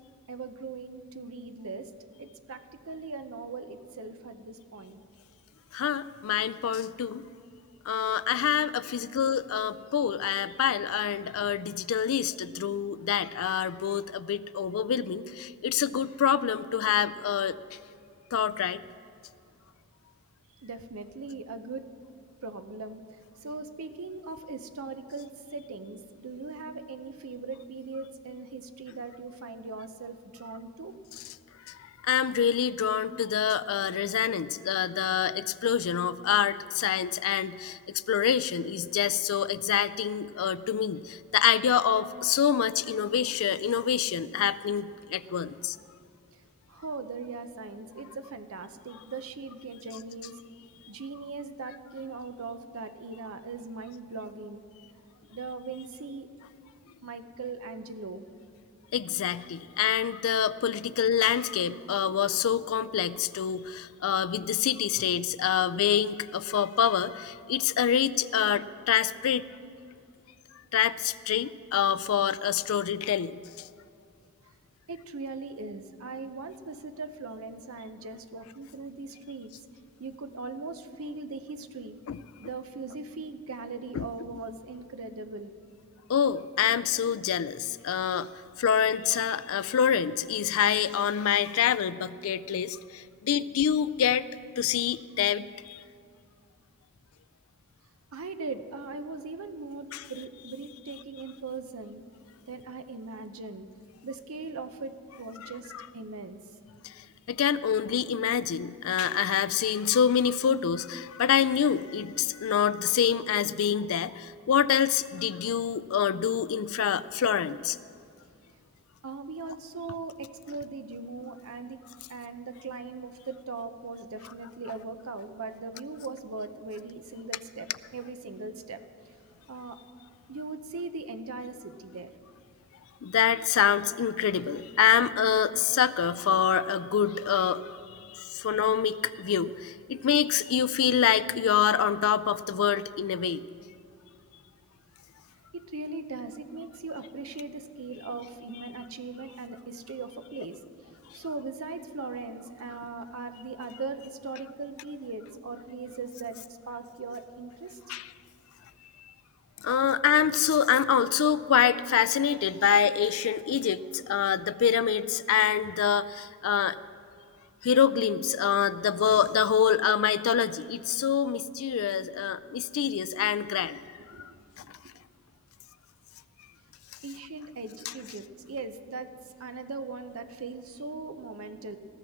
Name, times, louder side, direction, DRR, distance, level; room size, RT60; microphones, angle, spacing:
voice 1, 0.3-1.9 2.2-2.6 2.9-5.0 20.6-21.9 22.4-23.0 23.4-30.9 46.7-50.4 50.9-54.6 55.3-56.3 57.0-58.2 74.9-79.5 80.0-82.0 82.4-85.5 98.1-102.0 102.5-103.7 104.0-106.4 119.0-121.8 122.1-127.7 127.9-128.8 129.5-129.8 130.3-132.1 145.5-150.6 151.1-156.4 156.7-157.8 174.1-174.7 177.0-179.1 179.4-181.8, right 3 dB, 70° right, 10 dB, 0.7 m, -39 dB
voice 2, 5.7-7.2 7.9-17.6 18.3-18.8 31.7-45.8 58.9-69.4 70.7-73.7 82.1-82.2 83.9-84.0 86.1-88.3 88.6-94.3 94.6-95.8 99.9-100.0 105.4-105.8 106.8-117.8 133.0-143.4 157.9-158.1 159.6-166.8 167.6-173.8, left 8 dB, 65° left, 16 dB, 0.4 m, -26 dB
19.5 x 14.0 x 3.6 m, 2.4 s
head